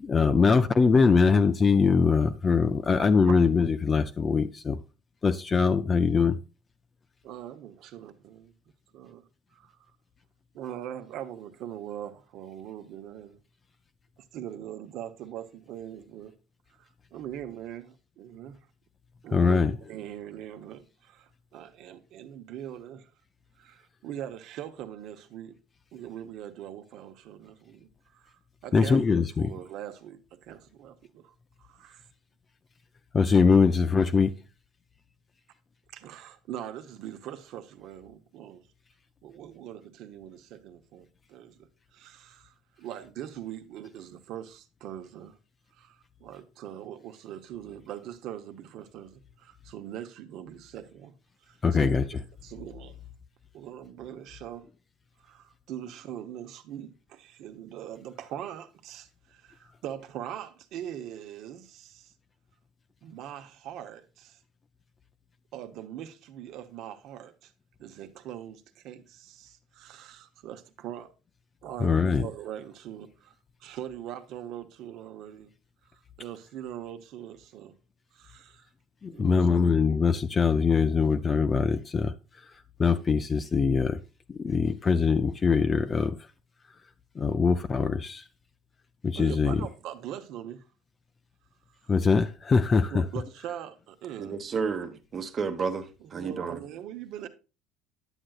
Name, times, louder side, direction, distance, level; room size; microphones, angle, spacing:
voice 1, 0.0-4.8 5.2-6.4 19.3-19.8 28.7-29.5 33.1-34.3 51.6-52.0 71.8-72.3 79.0-82.1 82.4-82.5 82.8-84.0 84.3-86.2 87.2-88.3 89.0-89.7 91.9-93.0, left 5 dB, 30° left, 0.4 m, -22 dB
voice 2, 7.2-8.5 8.9-9.2 9.5-9.8 10.5-13.4 14.3-16.3 16.7-18.6 19.2-19.6 19.9-23.1 23.6-25.6 25.9-29.0 29.4-32.0 35.9-38.7 39.2-45.4 45.7-51.1 51.4-52.0 52.4-53.0 53.5-54.6 55.2-62.1 63.0-64.4 65.5-67.5 67.8-71.1 71.6-73.3 73.6-75.5 75.9-77.7 78.1-78.7 79.1-79.5 89.1-90.7 92.9-94.3 96.0-97.3, right 10 dB, 65° right, 0.9 m, -42 dB
voice 3, 94.2-96.6, right 5 dB, 40° right, 1.1 m, -32 dB
9.9 x 7.6 x 2.4 m
supercardioid pair, 105°, 0 cm